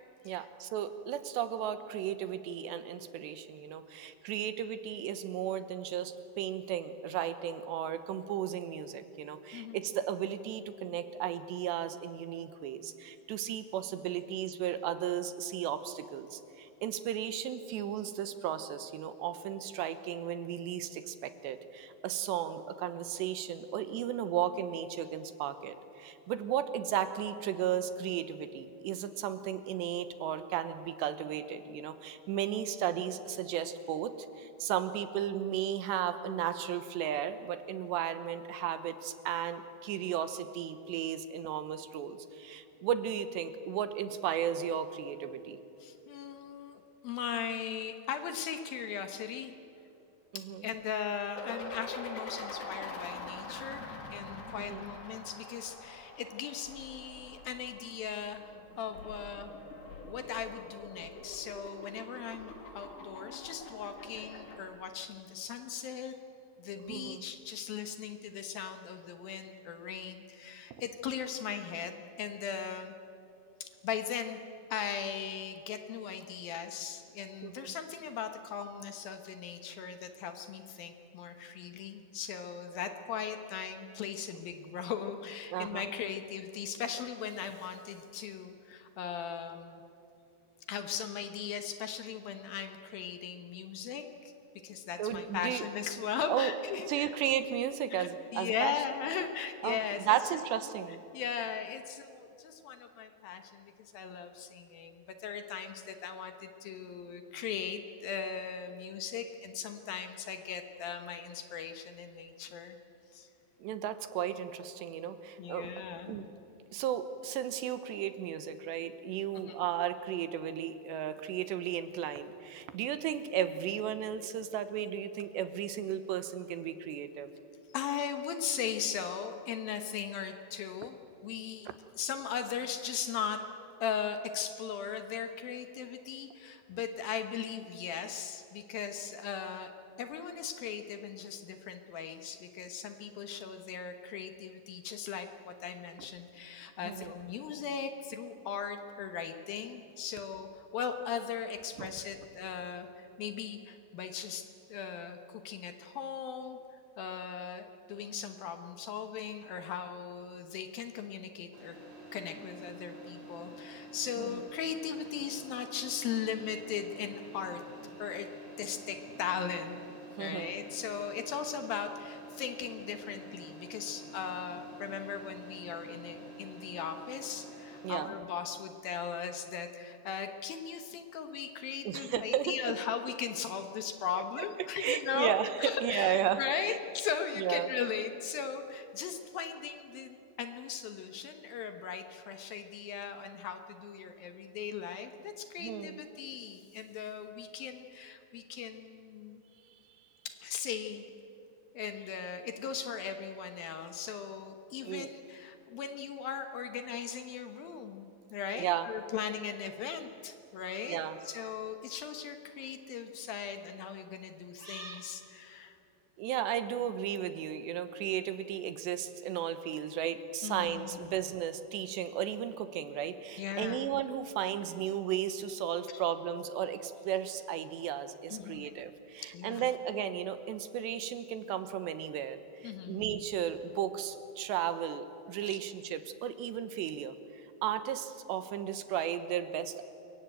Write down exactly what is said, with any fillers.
Yeah, so let's talk about creativity and inspiration. You know, creativity is more than just painting, writing, or composing music. You know, it's the ability to connect ideas in unique ways, to see possibilities where others see obstacles. Inspiration fuels this process, you know, often striking when we least expect it. A song, a conversation, or even a walk in nature can spark it. But what exactly triggers creativity? Is it something innate or can it be cultivated? You know, many studies suggest both. Some people may have a natural flair, but environment, habits, and curiosity plays enormous roles. What do you think? What inspires your creativity? Mm, my, I would say curiosity. And uh, I'm actually most inspired by nature and quiet moments because it gives me an idea of uh, what I would do next. So whenever I'm outdoors, just walking or watching the sunset, the beach, just listening to the sound of the wind or rain, it clears my head. And uh, by then, I get new ideas. And there's something about the calmness of the nature that helps me think more freely. So that quiet time plays a big role in my Uh-huh. creativity, especially when I wanted to um, have some ideas, especially when I'm creating music, because that's Oh, my do passion as well. oh, so you create music as as a passion? Yeah. Oh, Yes, that's it's interesting. yeah, it's uh, just one of my passion because I love singing. But there are times that I wanted to create uh, music, and sometimes I get uh, my inspiration in nature. Yeah, that's quite interesting, you know. Yeah. Uh, so since you create music, right, you are creatively uh, creatively inclined. Do you think everyone else is that way? Do you think every single person can be creative? I would say so in a thing or two. We some others just not uh, explore their creativity, but I believe yes because uh, everyone is creative in just different ways. Because some people show their creativity just like what I mentioned uh, through music, through art or writing. So while other express it uh, maybe by just uh, cooking at home, uh, doing some problem solving, or how they can communicate or connect with other people. So creativity is not just limited in art or artistic talent, right? So it's also about thinking differently because uh, remember when we are in it, in the office, Yeah. our boss would tell us that, uh, can you think of a creative idea on how we can solve this problem? You know? Yeah. Yeah, yeah. Right? So you can Yeah. relate. So just finding the, a new solution or a bright, fresh idea on how to do your everyday life, that's creativity. And uh, we can we can say, and uh, it goes for everyone else. So even Mm, when you are organizing your room, right, yeah. or planning an event, right, Yeah. so it shows your creative side and how you're gonna do things. Yeah, I do agree with you. You know, creativity exists in all fields, right? Science, Mhm. business, teaching, or even cooking, right? Yeah. Anyone who finds new ways to solve problems or express ideas is Mhm. creative. And Yeah. then again, you know, inspiration can come from anywhere: Mhm. nature, books, travel, relationships, or even failure. Artists often describe their best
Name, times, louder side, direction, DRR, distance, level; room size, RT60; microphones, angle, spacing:
voice 1, 0.2-45.6 50.3-50.6 54.7-54.8 66.8-67.3 77.4-77.7 85.5-85.9 95.0-95.6 96.3-96.5 96.9-98.7 99.6-99.8 100.1-101.0 113.6-115.7 116.1-116.3 116.7-127.3 146.8-147.1 151.8-151.9 164.2-164.4 170.2-170.5 177.8-178.1 181.9-182.7 184.8-186.4 186.7-186.8 187.4-187.7 195.6-196.0 204.8-205.1 208.6-208.9 210.9-211.2 216.2-237.1 237.6-239.8, right 10 dB, 85° right, 11 dB, 3.3 m, -34 dB
voice 2, 45.8-49.5 50.3-58.5 58.8-59.5 60.1-66.2 66.6-72.9 73.6-74.4 74.7-89.8 90.7-94.3 94.6-97.1 97.9-112.8 113.1-113.3 115.4-116.2 119.5-119.6 127.7-131.0 131.2-133.4 133.8-139.7 140.0-156.6 157.0-161.8 162.1-167.6 168.0-168.3 168.6-169.8 170.2-199.4 200.2-201.1 201.7-211.0 211.2-215.8 220.4-221.2 223.4-223.8 225.9-226.1 228.3-228.7 229.3-229.8 230.8-230.9 232.6-233.0 235.4-235.6, left 8 dB, 70° left, 7 dB, 2.7 m, -38 dB
sound 1, 51.4-64.6, left 3 dB, 85° left, 5.0 m, -45 dB
sound 2, 161.5-178.0, right 1 dB, 40° right, 7.8 m, -49 dB
sound 3, 210.6-211.6 212.4-212.7 214.6-215.1, right 2 dB, 20° right, 1.9 m, -49 dB
27.0 x 22.5 x 9.1 m, 2.8 s
omnidirectional pair, 4.9 m